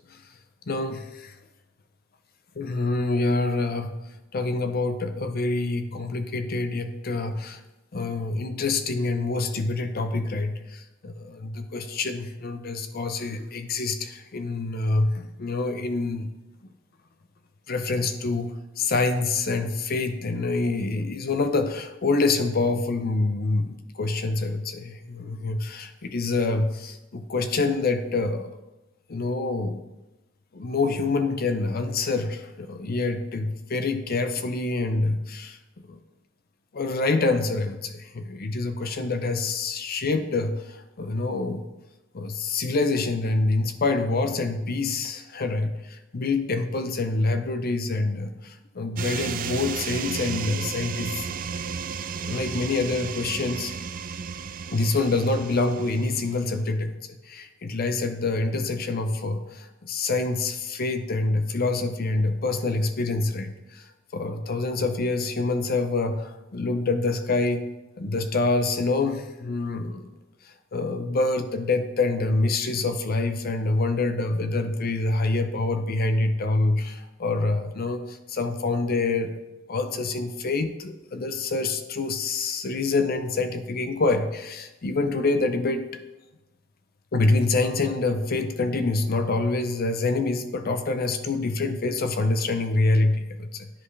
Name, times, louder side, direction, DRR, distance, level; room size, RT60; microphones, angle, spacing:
voice 1, 0.7-1.3 2.6-3.9 4.3-7.6 7.9-16.3 17.7-28.6 29.1-29.8 30.5-35.6 35.9-36.0 36.7-40.6 41.0-41.7 42.1-51.4 52.2-53.7 54.7-56.9 57.3-63.8 64.1-67.6 68.0-70.1 70.7-79.3 79.7-85.9 87.1-93.5, left 3 dB, 50° left, 8 dB, 0.6 m, -26 dB
sound 1, 49.0-56.5, right 6 dB, 45° right, 0.4 m, -33 dB
10.0 x 5.4 x 3.2 m, 1.0 s
head